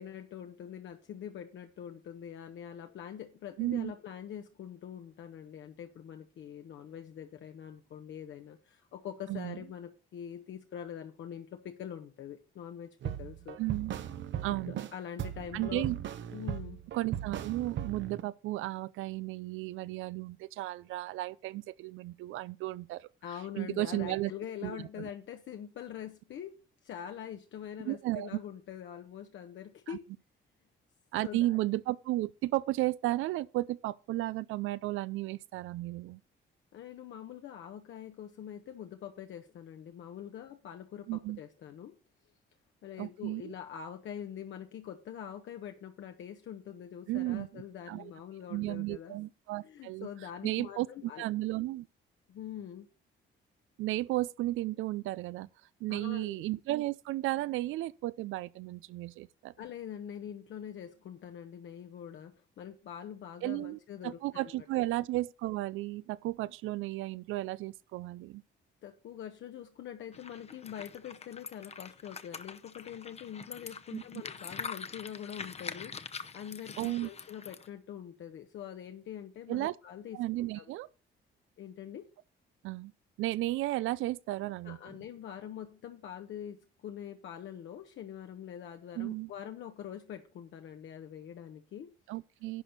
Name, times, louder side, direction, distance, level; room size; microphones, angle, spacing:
voice 1, 0.0-13.6 14.7-15.9 16.3-16.8 23.2-26.5 26.8-30.0 31.2-31.6 36.7-41.9 42.8-49.1 49.6-51.2 52.3-52.9 55.9-56.4 59.6-64.9 68.8-75.9 76.3-80.7 81.6-82.1 84.6-91.9, left 9 dB, 70° left, 1.1 m, -44 dB
voice 2, 3.6-3.9 9.3-9.6 13.6-14.0 14.4-14.8 15.5-16.0 16.9-23.1 23.6-24.3 24.6-25.1 27.8-28.3 29.9-30.0 31.1-36.2 41.1-41.4 43.0-43.5 47.1-47.6 47.9-48.1 48.5-50.1 50.4-51.9 53.8-55.5 55.8-59.5 63.4-68.4 73.9-74.0 76.8-77.1 79.5-79.7 80.1-80.9 82.6-82.9 83.2-84.8 89.0-89.3 92.1-92.6, right 17 dB, 90° right, 0.5 m, -34 dB
sound 1, 13.0-14.9 15.2-18.2, right 10 dB, 70° right, 0.9 m, -38 dB
sound 2, 70.1-77.7, left 5 dB, 30° left, 0.8 m, -44 dB
11.0 x 4.4 x 6.6 m
cardioid pair, 90°, 20 cm